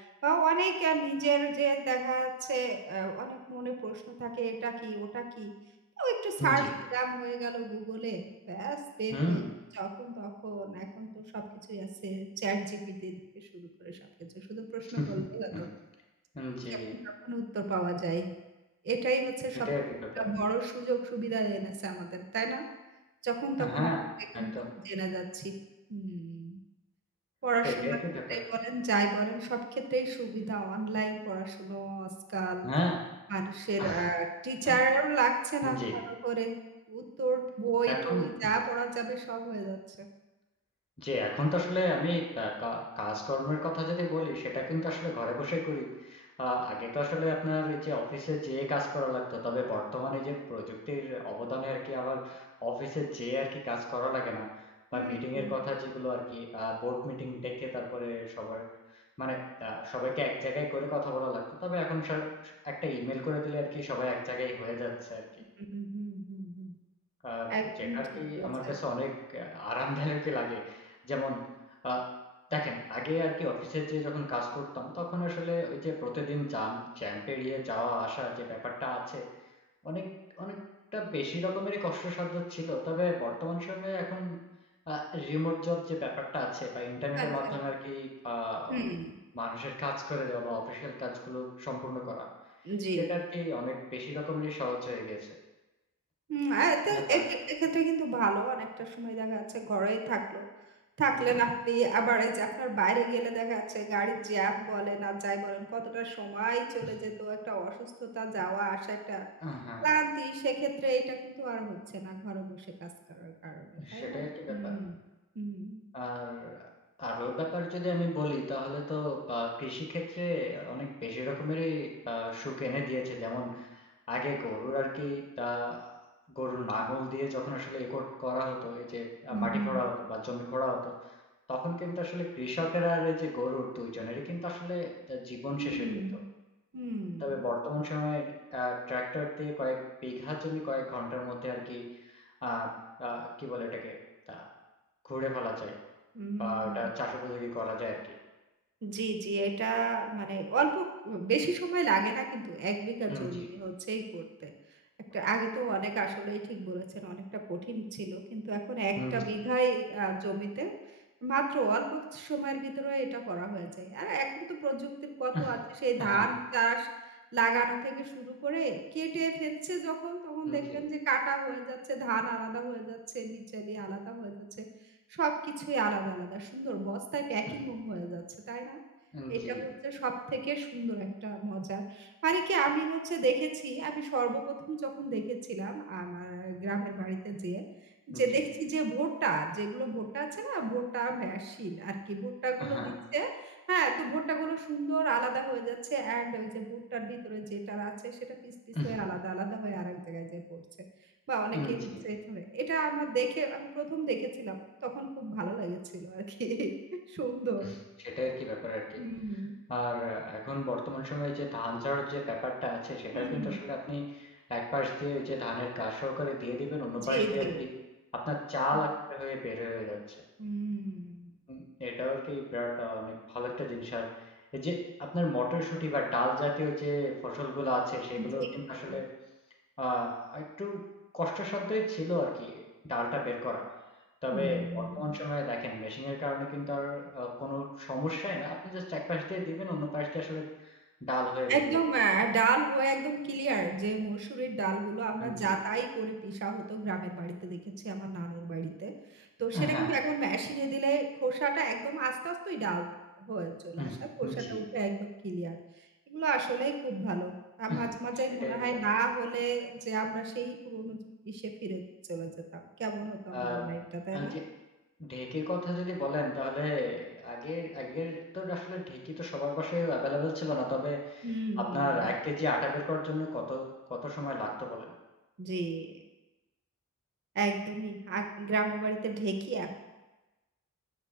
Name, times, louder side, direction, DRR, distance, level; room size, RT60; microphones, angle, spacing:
voice 1, 0.2-5.5 6.0-9.4 9.8-11.4 11.7-13.1 13.5-15.7 16.7-16.8 17.2-18.3 18.8-19.7 20.2-22.7 23.2-23.9 24.4-24.5 24.8-25.5 25.9-26.6 27.4-28.0 28.3-32.7 33.3-36.6 36.9-40.1 54.9-55.5 65.6-66.8 67.5-68.8 87.2-87.6 88.7-89.2 92.6-93.1 96.3-100.5 101.0-109.3 109.8-115.0 115.4-115.8 129.3-129.8 135.6-136.2 136.7-137.4 146.1-146.9 148.8-154.5 155.1-160.7 161.2-166.9 167.3-174.7 175.1-178.8 179.3-187.6 188.1-198.2 198.4-198.5 198.8-200.6 201.3-204.6 204.8-206.7 207.1-207.7 209.0-209.6 213.1-213.6 217.0-217.6 220.4-221.3 228.2-228.5 228.8-229.0 234.3-235.1 241.5-253.9 254.2-255.6 256.1-261.0 261.3-261.8 262.1-264.3 271.2-272.1 275.4-275.9 277.4-279.7, right 4 dB, 50° right, 5 dB, 0.4 m, -32 dB
voice 2, 6.4-6.7 9.1-9.5 14.9-15.3 15.5-15.6 16.3-17.0 19.5-20.3 23.6-24.0 24.3-24.7 27.6-28.4 32.6-33.0 33.8-34.1 34.7-34.8 35.6-36.0 37.9-38.3 41.0-58.6 59.2-65.3 67.2-71.4 71.8-72.1 72.5-79.3 79.8-80.1 80.4-80.6 80.9-84.4 84.9-88.8 89.3-92.3 93.0-95.2 96.9-97.3 101.1-101.2 109.4-109.8 113.8-114.8 115.9-116.7 117.0-125.9 126.4-130.9 131.5-136.0 137.2-142.7 143.0-144.0 144.3-144.5 145.0-145.8 146.4-148.1 153.1-153.5 159.0-159.2 165.3-165.5 166.0-166.3 170.5-170.8 177.5-177.6 179.1-179.6 188.1-188.5 192.6-192.9 198.7-198.9 201.5-202.0 207.6-207.7 208.0-209.1 209.7-217.7 218.1-220.2 221.5-224.2 224.5-229.1 229.8-230.9 231.1-233.7 234.2-240.7 241.0-241.8 245.2-245.6 249.5-249.9 253.8-254.6 257.7-257.8 258.4-258.6 263.3-263.7 264.1-264.4 265.0-271.3 271.6-274.9, left 1 dB, 25° left, 1 dB, 0.5 m, -34 dB
6.0 x 2.5 x 3.4 m, 1.0 s
head